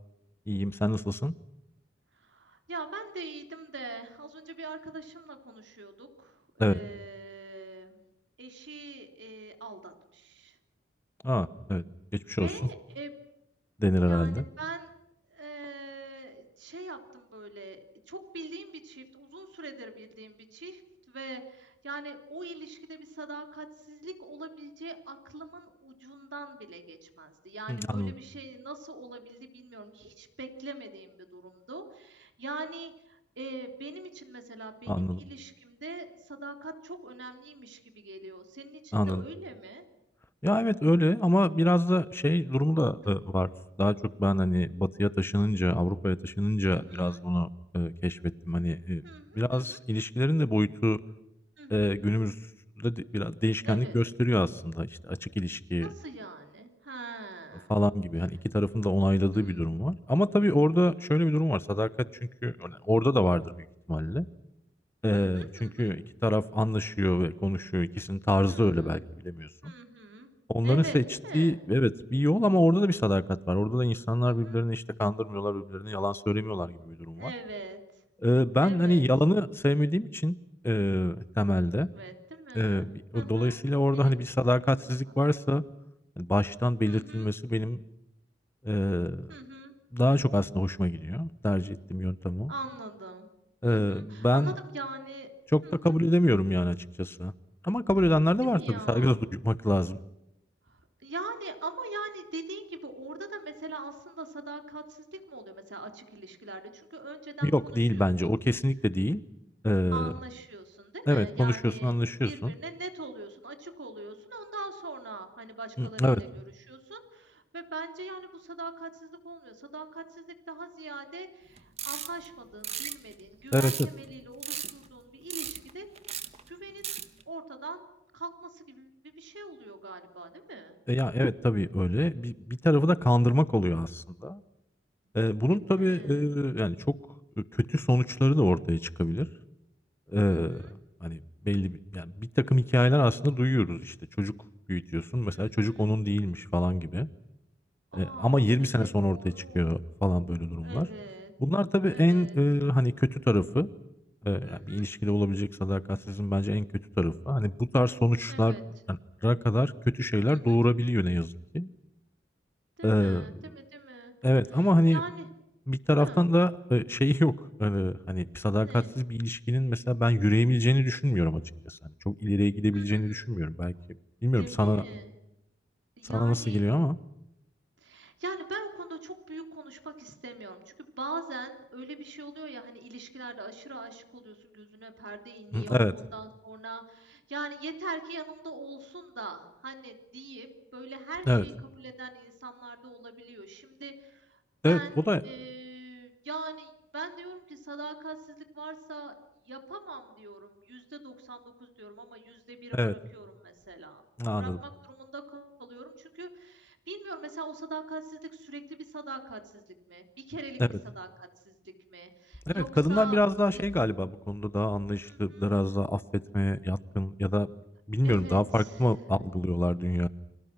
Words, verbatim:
İyiyim, sen nasılsın? Ya, ben de iyiydim de az önce bir arkadaşımla konuşuyorduk. Evet. Eee, eşi, eee, aldatmış A! Evet, geçmiş ve, olsun eee, denir herhâlde. yani, ben, eee, şey yaptım, böyle, çok bildiğim bir çift, uzun süredir bildiğim bir çift ve, yani, o ilişkide bir sadakatsizlik olabileceği aklımın ucundan bile geçmezdi. Hımm, Yani, böyle bir anladım. şey nasıl olabildi bilmiyorum. Hiç beklemediğim bir durumdu. Yani, eee, benim için mesela benim Anladım, ilişkimde sadakat çok önemliymiş gibi geliyor. Senin için de anladım. öyle mi? Ya, evet, öyle ama biraz da şey durumu da, ııı, var. Daha çok ben, hani, Batı'ya taşınınca, Avrupa'ya taşınınca Hı biraz hı. bunu, ııı, keşfettim. Hani, eee, Hı hı. Hı biraz hı. ilişkilerin de boyutu, Hı eee, hı. günümüzde de biraz değişkenlik Evet. gösteriyor aslında. İşte, açık ilişki Nasıl yani? Ha. falan gibi, hani, iki tarafın da onayladığı bir durum var. Ama tabii orada şöyle bir durum var. Sadakat çünkü, hani, orada da vardır büyük ihtimalle. Hı hı. Eee, Hı Çünkü hı. iki taraf anlaşıyor ve konuşuyor. İkisinin Hı tarzı öyle hı. belki bilemiyorsun. Hı hı. Onların Evet, değil seçtiği mi? evet, bir yol ama orada da bir sadakat var. Orada da insanlar Hı birbirlerini, işte, hı. kandırmıyorlar, birbirlerine yalan söylemiyorlar gibi bir durum var. Evet. Eee, ben, hani, Evet. yalanı sevmediğim için, eee, temelde, Evet, değil eee, mi? bi Hı hı. dolayısıyla orada, hani, bir Benim de öyle sadakatsizlik aslında. varsa, hani, baştan Hı hı. belirtilmesi benim, eee, Hı hı. daha çok aslında hoşuma gidiyor. Tercih ettiğim yöntem o. Anladım. Hı Eee, hı. ben Anladım, yani. Hı çok da hı. kabul edemiyorum yani açıkçası. Ama kabul edenler de Değil var mi tabii, saygı ya? da duymak lazım. Yani, ama, yani, dediğin gibi orada da mesela aslında sadakatsizlik mi oluyor mesela açık ilişkilerde? Çünkü önceden Yok, değil bence. O konuşuyorsun, kesinlikle değil. Eee, anlaşıyorsun, değil mi? evet, konuşuyorsun, Yani, anlaşıyorsun. birbirine net oluyorsun, açık oluyorsun. Ondan sonra, hani, Hı, evet. başkalarıyla görüşüyorsun ve bence, yani, bu sadakatsizlik olmuyor. Sadakatsizlik daha ziyade anlaşmadığın, bilmediğin, güven Evet, evet. temeliyle oluşturduğun bir ilişkide güvenin ortadan kalkması gibi bir şey oluyor galiba, değil mi? E, ya, evet, tabii öyle. Bir bir tarafı da kandırmak oluyor aslında. Eee, bunun Değil tabii, mi? eee, yani, çok, ı kötü sonuçları da ortaya çıkabilir. Hı Eee, hı. Hani, belli bir yani, birtakım hikâyeler aslında duyuyoruz. İşte, çocuk büyütüyorsun, mesela çocuk onun değilmiş falan gibi. Eee, ama A! yirmi sene Evet, sonra ortaya doğru. çıkıyor falan böyle durumlar. Evet. Bunlar tabii en, Evet. eee, hani, kötü tarafı. Eee, Hı yani, bir hı. ilişkide olabilecek sadakatsizliğin bence en kötü tarafı. Hani, bu tarz Evet. sonuçlara kadar kötü Hı şeyler hı. doğurabiliyor ne yazık ki. Değil Eee, mi? Değil mi, değil mi? evet ama, hani, Yani. bir Hıı. taraftan da, eee, şeyi yok, eee, hani, Ne? sadakatsiz bir ilişkinin mesela ben yürüyebileceğini düşünmüyorum açıkçası. Hani, çok ileriye gidebileceğini Hımm. düşünmüyorum. Belki bilmiyorum Değil sana mi? sana nasıl Yani. geliyor ama. Yani, ben o konuda çok büyük konuşmak istemiyorum. Çünkü bazen öyle bir şey oluyor ya, hani, ilişkilerde aşırı aşık oluyorsun, gözüne perde Hı, iniyor. evet. Ondan sonra, yani, "Yeter ki yanımda olsun da." hani, deyip, böyle, her şeyi Evet. kabul eden insanlar da olabiliyor. Şimdi Evet, o ben, da eee, yani, ben diyorum ki sadakatsizlik varsa yapamam diyorum. yüzde doksan dokuz diyorum ama yüzde bir evet, bırakıyorum mesela. anladım. Bırakmak durumunda kalıyorum çünkü bilmiyorum, mesela o sadakatsizlik sürekli bir sadakatsizlik mi? Bir kerelik bir Evet. sadakatsizlik mi? Evet, kadınlar Yoksa. biraz daha şey galiba bu konuda daha Hı anlayışlı, hı. biraz daha affetmeye yatkın ya da bilmiyorum daha Evet. farklı mı algılıyorlar dünyayı?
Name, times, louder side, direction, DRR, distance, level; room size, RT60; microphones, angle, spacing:
voice 1, 0.5-1.3 6.6-6.8 11.2-11.8 12.3-12.5 13.8-14.4 27.7-28.1 34.9-35.2 38.9-39.2 40.4-43.5 43.8-47.5 47.7-48.2 48.5-49.0 49.3-51.0 51.7-52.3 52.8-55.9 57.7-61.9 62.2-64.3 65.0-69.7 70.5-71.0 71.3-77.3 78.2-80.4 80.6-81.9 82.5-85.6 86.2-87.8 88.6-89.3 89.9-92.5 93.6-94.5 95.5-97.3 97.6-100.0 107.4-109.2 109.6-110.1 111.1-112.5 115.8-116.2 123.5-123.9 130.9-134.4 135.1-136.9 137.5-139.3 140.1-140.6 141.0-144.3 144.7-147.1 148.0-149.2 149.5-150.9 151.4-153.7 154.2-156.7 157.0-158.6 158.9-161.7 162.8-163.3 164.2-165.0 165.7-167.3 167.6-173.7 174.2-174.8 176.1-177.0 185.5-185.9 191.3-191.4 194.6-195.2 202.7-202.9 204.2-204.6 210.6-210.7 212.5-216.0 216.3-217.5 217.9-220.1, left 1 dB, 15° left, 16 dB, 1.0 m, -26 dB
voice 2, 2.2-8.0 8.4-10.6 12.4-13.1 14.1-14.9 15.3-20.8 21.1-39.8 43.0-43.2 46.6-47.2 49.0-49.9 51.6-51.8 53.6-54.0 55.8-57.7 59.3-59.6 65.1-65.9 68.5-69.0 69.6-70.3 70.6-71.5 74.3-74.6 77.2-77.8 78.6-79.1 81.9-83.6 83.9-84.1 84.8-85.2 86.9-87.3 89.3-89.8 92.5-93.3 93.6-95.3 95.6-96.0 98.4-99.1 100.7-107.5 107.9-108.1 109.9-125.9 126.5-126.9 127.3-127.8 128.1-130.8 135.5-136.3 140.3-140.7 145.3-145.9 147.9-149.8 150.6-151.3 151.9-152.4 154.4-154.9 158.3-158.6 160.3-160.6 162.8-164.1 164.5-165.3 166.0-166.2 168.6-168.9 172.7-173.3 174.4-175.1 176.0-176.6 177.8-194.9 195.2-199.1 199.5-204.0 204.4-210.6 211.0-213.6 215.0-215.5 218.0-218.8 219.1-219.3, right 3 dB, 80° right, 7 dB, 3.5 m, -42 dB
sound 1, 121.6-122.3 122.6-124.1 124.4-125.0 125.3-125.7 126.0-126.5 126.8-127.2, right 9 dB, 35° right, 1.7 m, -36 dB
30.0 x 26.5 x 6.1 m, 0.83 s
head